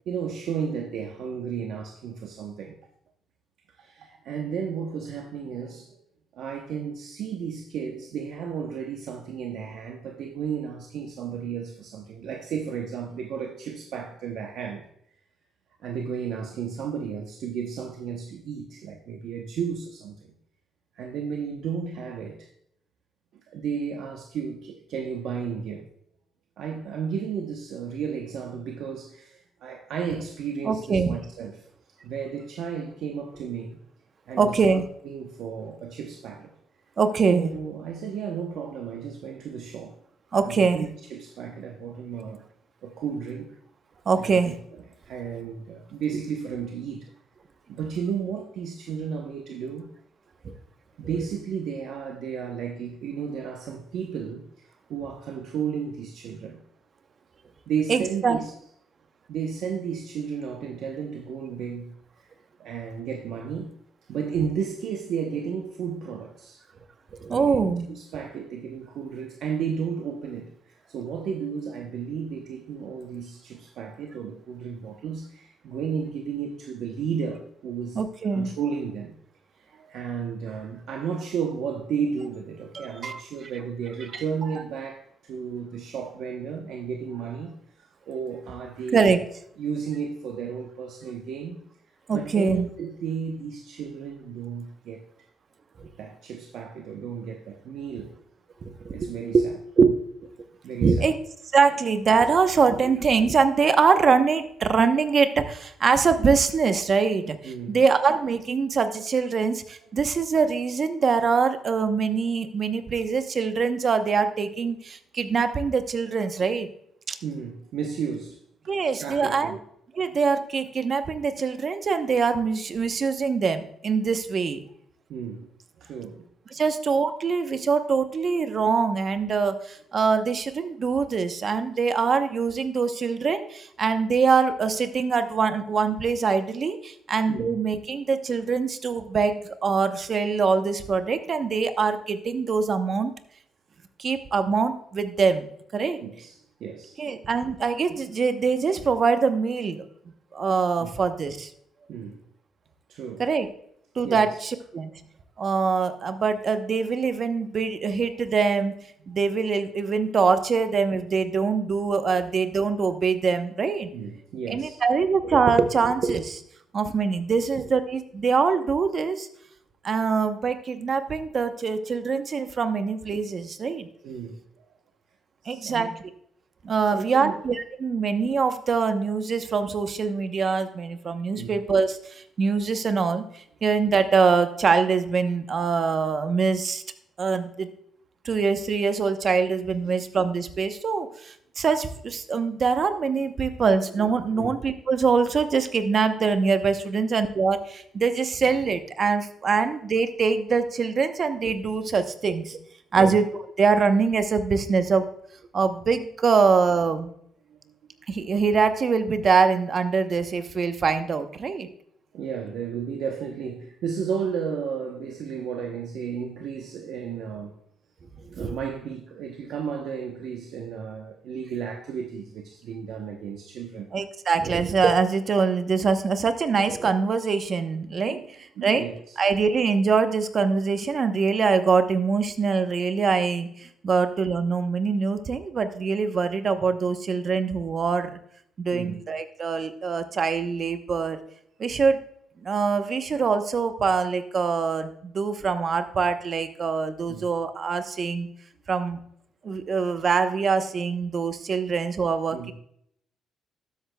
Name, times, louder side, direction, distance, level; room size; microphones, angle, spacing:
voice 1, 0.1-2.8 3.7-6.0 6.3-14.9 15.8-20.3 20.9-22.5 23.5-25.9 26.6-31.7 32.0-33.8 34.3-36.5 37.3-40.0 40.4-42.4 42.8-43.6 44.2-47.1 47.7-49.9 51.0-56.6 57.7-58.5 59.3-61.9 62.2-62.3 62.6-63.7 64.1-66.6 67.3-78.0 78.3-79.1 79.6-89.2 89.6-91.6 92.1-95.1 96.0-98.2 98.9-99.5 100.6-101.1 107.4-107.8 117.2-118.4 118.9-119.6 125.1-125.5 125.8-126.3 137.3-137.5 146.0-147.0 150.8-150.9 151.9-152.2 152.9-153.2 154.0-154.3 163.9-164.8 174.0-174.6 175.4-175.9 176.9-177.4 181.4-181.5 194.3-194.5 202.9-203.2 207.5-207.7 212.1-217.6 218.3-223.9 228.1-228.3 228.6-229.2 238.7-239.0 247.1-247.2 252.3-252.5, right 7 dB, 80° right, 0.8 m, -33 dB
voice 2, 30.6-31.2 34.4-34.8 37.0-37.5 40.3-40.9 44.1-44.5 50.4-50.5 57.9-58.4 67.2-67.9 77.9-78.5 82.7-83.2 84.1-84.2 88.9-89.3 92.1-92.7 95.8-95.9 98.6-99.5 99.8-99.9 100.8-101.2 101.5-116.7 117.1-117.2 118.7-119.6 120.0-124.6 126.5-143.1 144.0-145.5 145.7-146.0 147.0-149.8 150.3-151.5 153.2-153.5 154.0-155.0 155.4-158.8 159.1-163.9 164.5-166.4 166.7-169.3 169.8-173.9 175.5-175.9 176.6-186.8 187.2-187.7 188.2-202.6 202.9-205.1 205.5-207.1 208.1-211.7 218.2-218.6 223.9-228.2 228.6-228.9 229.2-238.2 238.6-241.2 241.6-242.0 242.4-248.3 248.7-249.0 249.4-252.5, right 5 dB, 45° right, 0.8 m, -24 dB
12.5 x 8.2 x 2.2 m
cardioid pair, 90°, 0 cm